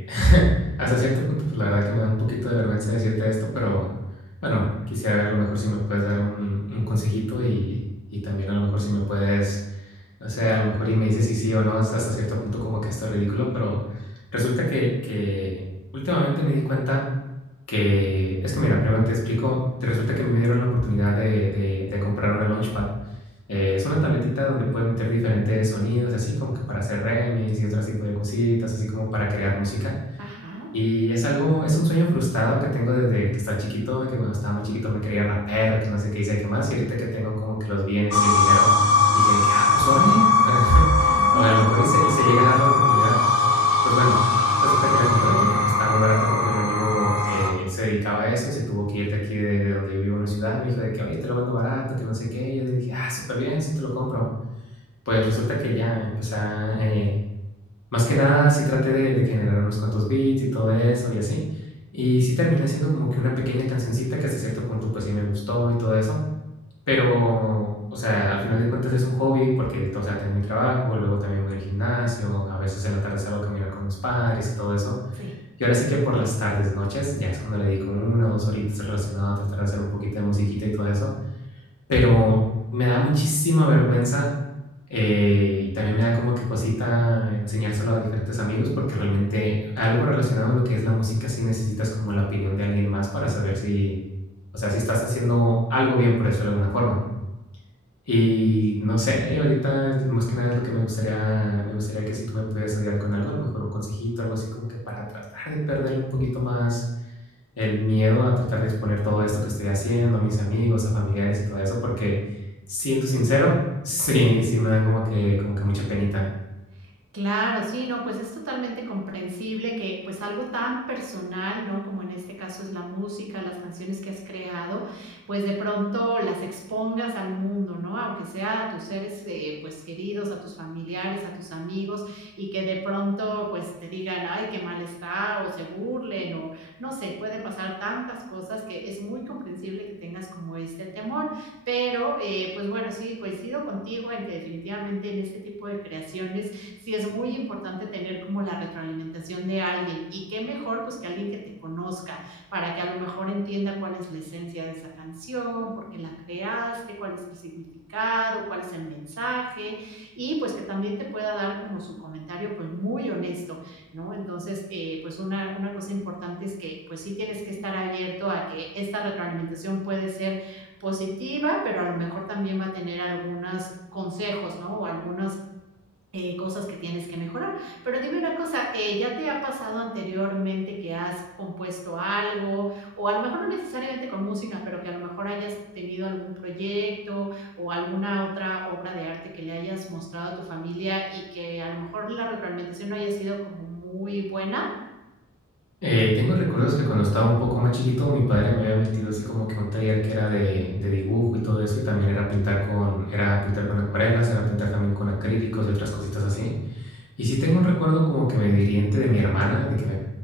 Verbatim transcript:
Hasta cierto punto, pues, la verdad que me da un poquito de vergüenza decirte esto, pero bueno, quisiera ver a lo mejor si me puedes dar un, un consejito y, y también a lo mejor si me puedes, no sé, a lo mejor y me dices si sí o no, hasta hasta cierto punto como que está ridículo, pero resulta que, que últimamente me di cuenta que, es que mira, primero te explico, te resulta que me dieron la oportunidad de, de, de comprar una Launchpad. Eh, es una tabletita donde puedes meter diferentes sonidos, así como que para hacer remix y otro tipo de cositas, así como para crear música. Ajá. Y es algo, es un sueño frustrado que tengo desde que estaba chiquito, que cuando estaba muy chiquito me quería rapero, que no sé qué hice, qué más, y ahorita que tengo como que los bienes y el dinero, dije que, ah, pues órale, o a lo mejor y se, y se llega a dar la oportunidad. Pues bueno, resulta que la compré porque estaba muy barato porque mi amigo eh, se dedicaba a eso, se tuvo que ir de aquí de, de donde yo vivo en la ciudad, me dijo de que, oye, te lo vendo barato, que no sé qué, y yo le dije, ah, súper bien, sí te lo compro. Pues resulta que ya, o sea, eh, más que nada sí traté de, de generar unos cuantos beats y todo eso y así. Y sí terminé haciendo como que una pequeña cancioncita que hasta cierto punto pues sí me gustó y todo eso. Pero, o sea, al final de cuentas es un hobby porque, o sea, tengo mi trabajo, luego también voy al gimnasio, a veces en la tarde salgo a caminar con mis padres y todo eso. Sí. Y ahora sí que por las tardes, noches, ya es cuando le dedico una o dos horitas relacionadas a tratar de hacer un poquito de musiquita y todo eso. Pero me da muchísima vergüenza. Eh, y también me da como que cosita enseñárselo a diferentes amigos porque realmente algo relacionado a lo que es la música sí necesitas como la opinión de alguien más para saber si, o sea, si estás haciendo algo bien por eso de alguna forma. Y no sé, ahorita más que nada lo que me gustaría, me gustaría que si tú me pudieras ayudar con algo, a lo mejor un consejito, algo así como que para tratar de perder un poquito más el miedo a tratar de exponer todo esto que estoy haciendo a mis amigos, a familiares y todo eso, porque siendo sincero, sí, sí me da como que, como que mucha penita. Claro, sí, no, pues es totalmente comprensible que pues algo tan personal, ¿no? Como en este caso es la música, las canciones que has creado, pues de pronto las expongas al mundo, ¿no? Aunque sea a tus seres eh, pues queridos, a tus familiares, a tus amigos, y que de pronto pues te digan, ay, qué mal está, o se burlen, o no sé, pueden pasar tantas cosas que es muy comprensible que tengas como este temor, pero eh, pues bueno, sí, coincido contigo en que definitivamente en este tipo de creaciones sí es muy importante tener como la retroalimentación de alguien, y qué mejor pues que alguien que te conozca, para que a lo mejor entienda cuál es la esencia de esa canción, por qué la creaste, cuál es el significado, cuál es el mensaje, y pues que también te pueda dar como su comentario pues muy honesto, ¿no? Entonces eh, pues una, una cosa importante es que pues sí tienes que estar abierto a que esta retroalimentación puede ser positiva, pero a lo mejor también va a tener algunos consejos, ¿no? O algunas Eh, cosas que tienes que mejorar. Pero dime una cosa, eh, ¿ya te ha pasado anteriormente que has compuesto algo, o a lo mejor no necesariamente con música, pero que a lo mejor hayas tenido algún proyecto o alguna otra obra de arte que le hayas mostrado a tu familia y que a lo mejor la retroalimentación no haya sido como muy buena? Eh, tengo recuerdos que cuando estaba un poco más chiquito, mi padre me había metido así como que a un taller que era de, de dibujo y todo eso, y también era pintar con, era pintar con acuarelas, era pintar también con acrílicos y otras cositas así. Y sí tengo un recuerdo como que me hiriente de mi hermana, de que me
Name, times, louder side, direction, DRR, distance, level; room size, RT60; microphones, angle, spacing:
voice 1, 0.1-3.9 4.4-7.8 8.1-9.6 10.2-13.8 14.3-15.6 15.9-17.1 17.7-22.9 23.5-29.9 30.7-38.7 39.1-43.5 43.8-44.2 44.6-54.3 55.1-57.2 57.9-61.4 61.9-66.2 66.9-75.0 75.6-81.1 81.9-82.4 82.7-84.3 84.9-94.0 94.5-97.0 98.1-104.7 104.9-105.0 105.3-106.8 107.6-112.2 112.7-113.5 113.8-116.3 195.8-206.5 206.8-206.9 207.2-210.0, equal, 90° left, -3 dB, 1.0 m, -23 dB
voice 2, 30.2-30.7 41.1-41.6 75.2-75.3 117.1-157.6 157.9-175.3 176.1-194.7, right 1 dB, 65° right, 1 dB, 0.7 m, -30 dB
sound 1, 38.1-47.5, left 4 dB, 65° left, 0.6 m, -19 dB
4.6 x 2.4 x 2.4 m, 0.94 s
head